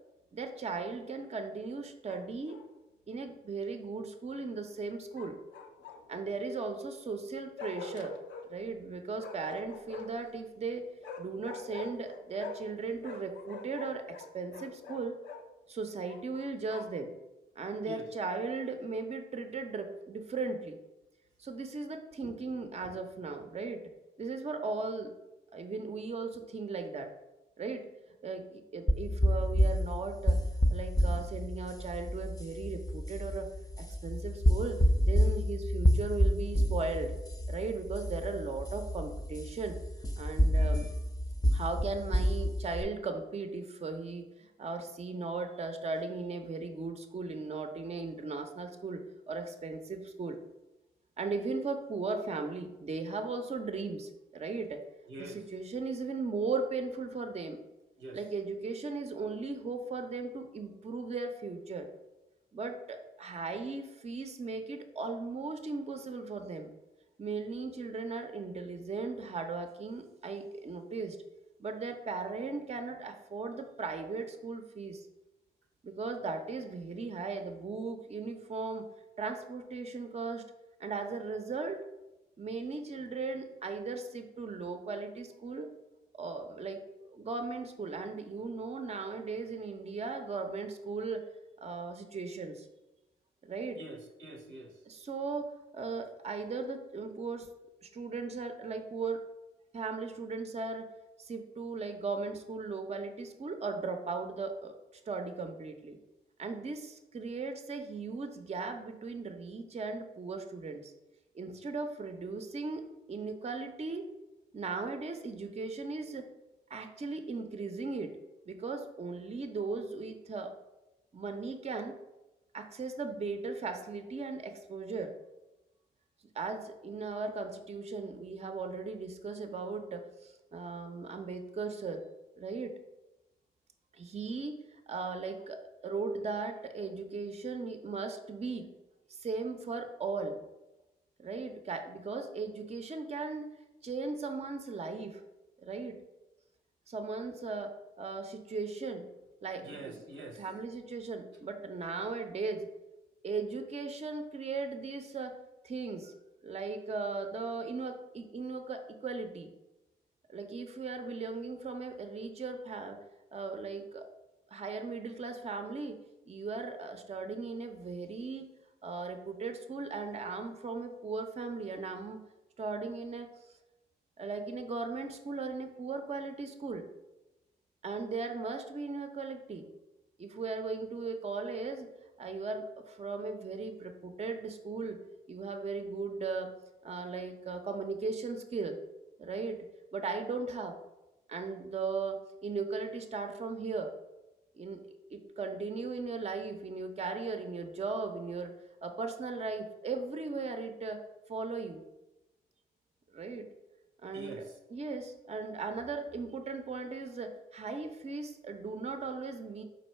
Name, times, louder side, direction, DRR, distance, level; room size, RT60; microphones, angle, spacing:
voice 1, 0.3-2.6 3.1-5.4 6.1-8.2 8.5-10.9 11.2-15.2 15.7-17.1 17.6-20.8 21.4-23.9 24.2-25.1 25.5-27.1 27.6-27.9 28.2-30.4 30.7-33.5 33.8-37.1 37.5-39.8 40.2-41.0 41.5-50.4 51.2-54.8 55.2-57.6 58.1-61.9 62.5-66.7 67.2-71.2 71.6-75.1 75.8-78.9 79.2-80.4 80.8-81.8 82.4-85.7 86.1-86.8 87.1-91.2 91.6-92.7 93.4-93.8 94.9-97.5 97.8-99.2 99.7-100.9 101.2-104.8 105.1-106.0 106.4-110.9 111.3-114.1 114.5-116.3 116.7-118.1 118.5-120.5 121.1-122.0 122.5-125.1 126.3-132.0 132.4-132.8 133.9-134.6 134.9-138.7 139.1-140.4 141.2-143.5 143.8-145.2 145.6-146.0 146.9-149.1 149.4-149.9 150.4-152.7 153.2-155.4 155.6-156.1 156.4-159.5 160.3-163.0 163.3-164.1 164.5-166.0 166.3-168.5 168.8-172.2 172.6-173.3 174.2-176.9 177.8-179.7 180.2-181.9 182.2-185.0 185.3-186.5 186.8-188.8 189.2-189.6 189.9-190.8 191.3-193.9 194.6-194.8 195.1-198.5 198.8-201.0 201.3-201.8 203.1-203.5 204.0-204.4 204.7-209.6, right 4 dB, 35° right, 7 dB, 0.6 m, -37 dB
Bark, 2.0-2.7 5.1-6.2 7.6-8.5 9.2-10.3 11.0-12.7 13.0-15.4 16.1-17.0, left 4 dB, 80° left, 0.5 m, -45 dB
voice 2, 22.2-23.0 23.4-23.5 55.1-55.5 58.0-58.2 93.7-94.9 149.6-150.4 204.1-204.6, right 1 dB, 90° right, 1 dB, 0.7 m, -47 dB
sound 1, 28.9-42.8, equal, 20° left, 0.6 m, -29 dB
4.4 x 2.6 x 4.2 m, 0.99 s
supercardioid pair, 45°, 19 cm